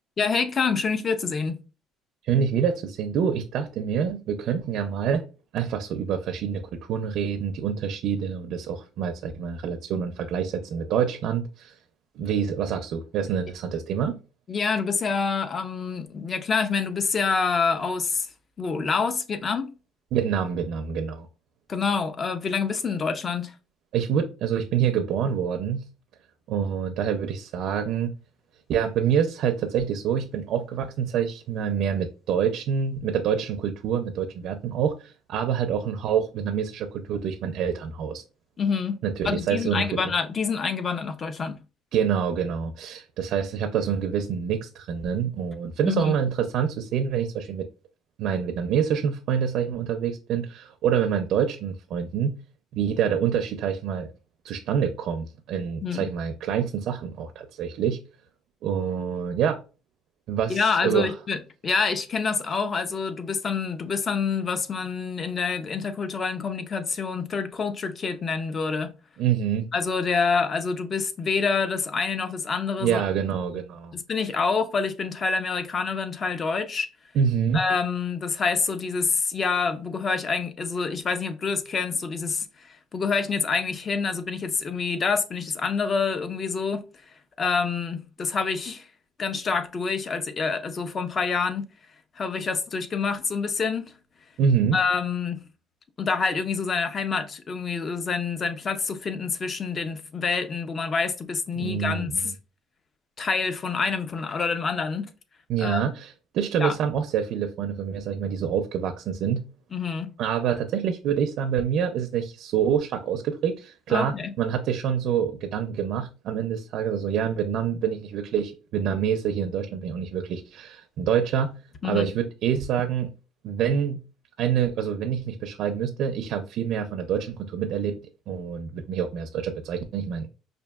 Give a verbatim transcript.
Ja, hey Kang, schön dich wiederzusehen. Schön, dich wiederzusehen. Du, ich dachte mir, wir könnten ja mal einfach so über verschiedene Kulturen reden, die Unterschiede und das auch mal, sag ich mal, in Relation und Vergleich setzen mit Deutschland. Wie, was sagst du? Wäre es ein interessantes Thema? Ja, du bist ja, ähm, ja klar, ich meine, du bist ja aus, wo, Laos, Vietnam? Vietnam, Vietnam, genau. Genau, äh, wie lange bist du in Deutschland? Ich würde, also ich bin hier geboren worden und daher würde ich sagen, ja, bei mir ist es halt tatsächlich so, ich bin aufgewachsen, sag ich mal, mehr mit deutschen, mit der deutschen Kultur, mit deutschen Werten auch, aber halt auch ein Hauch vietnamesischer Kultur durch mein Elternhaus. Mhm. Natürlich, Also das die heißt sind so ein eingewandert, die sind eingewandert nach Deutschland. Genau, genau. Das heißt, ich habe da so einen gewissen Mix drinnen und finde es auch immer Mhm. interessant zu sehen, wenn ich zum Beispiel mit meinen vietnamesischen Freunden, sag ich mal, unterwegs bin oder mit meinen deutschen Freunden, wie da der Unterschied, sag ich mal, zustande kommt. In, sag ich Mhm. mal, kleinsten Sachen auch tatsächlich. Und ja, Ja, was, also also, ich bin, ja, ich kenne das auch. Also du bist dann, du bist dann, was man in der interkulturellen Kommunikation Third Culture Kid nennen würde. mhm. Also der, also du bist weder das eine noch das andere, sondern Ja, genau, genau. das bin ich auch, weil ich bin Teil Amerikanerin, Teil Deutsch. Mhm. Ähm, das heißt, so dieses, ja, wo gehöre ich eigentlich, also ich weiß nicht, ob du das kennst, so dieses, wo gehöre ich denn jetzt eigentlich hin? Also bin ich jetzt irgendwie das, bin ich das andere, irgendwie so. Ähm, das habe ich ganz stark durch, als, äh, also vor ein paar Jahren habe ich das durchgemacht, so ein bisschen. Mhm. Ähm, und da halt irgendwie so seine Heimat, irgendwie so seinen, seinen Platz zu finden zwischen den Welten, wo man weiß, du bist nie Mhm. ganz Teil von einem von, oder dem anderen. Äh, Ja, das stimmt, das ja. haben auch sehr viele Freunde von mir, sag ich mal, die so aufgewachsen sind. Mhm. Aber tatsächlich würde ich sagen, bei mir ist es nicht so stark ausgeprägt. Klar, Okay. man hat sich schon so Gedanken gemacht am Ende des Tages. Also ja, in Vietnam bin ich nicht wirklich Vietnamese, hier in Deutschland bin ich auch nicht wirklich ein Deutscher. Aber ich Mhm. würde eh sagen, wenn eine, also wenn ich mich beschreiben müsste, ich habe viel mehr von der deutschen Kultur miterlebt und würde mich auch mehr als Deutscher bezeichnen. Ich meine,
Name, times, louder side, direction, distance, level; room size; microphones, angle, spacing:
voice 1, 0.2-1.6 14.5-18.3 18.6-19.7 21.7-23.5 38.6-39.0 39.2-41.6 45.9-46.1 55.8-56.1 60.5-68.9 69.7-73.0 73.9-76.9 77.5-86.8 87.4-88.9 89.2-91.7 92.2-93.9 94.7-95.4 96.0-102.3 103.2-105.1 105.6-105.8 106.6-106.8 109.7-110.1 113.9-114.3 121.8-122.1, left 5 dB, 30° left, 0.5 m, -27 dB
voice 2, 2.2-5.2 5.5-11.7 12.2-14.2 20.1-21.3 23.9-25.8 26.5-28.1 28.7-38.2 39.0-39.8 41.9-47.7 48.2-52.3 52.7-54.1 54.4-58.0 58.6-59.6 60.3-61.1 69.2-69.7 72.8-73.9 77.2-77.7 94.4-94.8 101.6-102.2 105.5-109.4 110.2-121.5 121.8-123.1 123.4-124.0 124.4-128.0 128.3-130.3, right 8 dB, 65° right, 0.4 m, -26 dB
5.1 x 2.6 x 2.3 m
cardioid pair, 130°, 0 cm